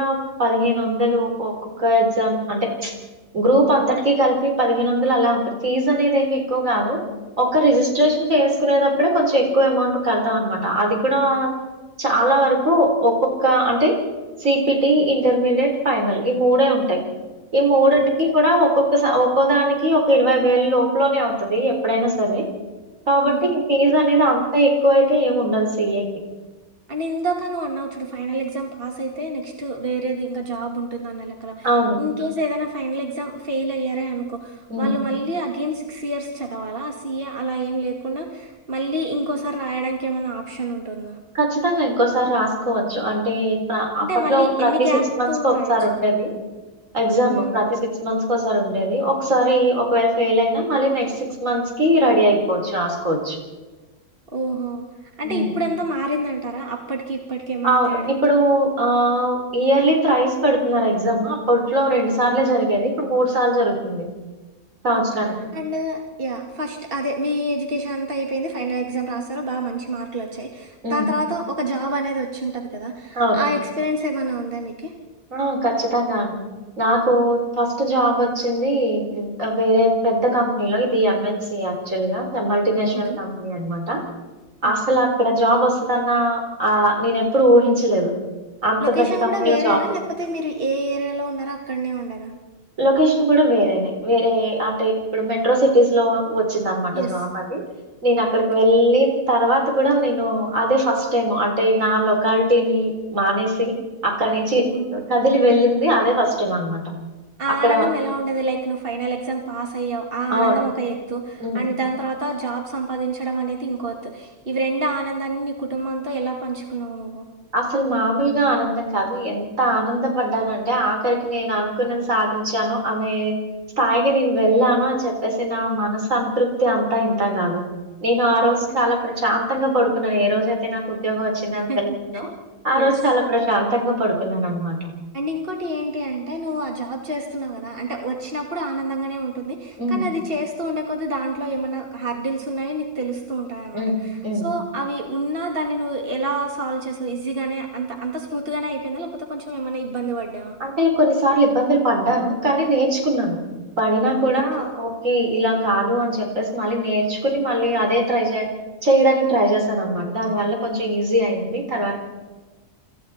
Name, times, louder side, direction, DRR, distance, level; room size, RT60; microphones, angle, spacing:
voice 1, 0.0-2.9 3.3-7.0 7.4-11.5 12.0-13.9 14.4-17.0 17.5-22.4 23.1-26.1 31.6-32.0 34.7-34.9 41.3-44.9 45.2-46.3 46.9-53.4 55.2-55.5 57.6-64.1 64.8-65.4 70.8-71.1 73.1-73.4 75.3-76.4 76.8-84.0 84.6-88.1 88.6-89.8 92.8-97.6 98.0-103.7 104.0-106.8 107.5-107.9 110.3-110.6 111.4-111.7 117.5-123.3 123.8-127.6 128.0-132.3 132.6-134.9 139.8-140.0 143.7-144.5 150.6-153.4 153.8-158.5 158.8-162.0, right 1 dB, 70° right, 2 dB, 4.5 m, -20 dB
voice 2, 26.9-31.7 32.0-41.2 44.0-46.0 47.3-47.5 54.3-54.9 55.2-58.1 64.9-65.0 65.5-74.9 82.9-83.2 84.6-85.0 88.8-92.3 96.9-97.2 98.3-98.7 104.7-105.0 107.4-117.3 128.4-128.8 131.5-131.8 132.7-132.9 135.1-150.6 154.3-154.7, right 2 dB, 40° right, 1 dB, 2.7 m, -27 dB
29.0 x 25.5 x 4.4 m, 1.2 s
omnidirectional pair, 1.4 m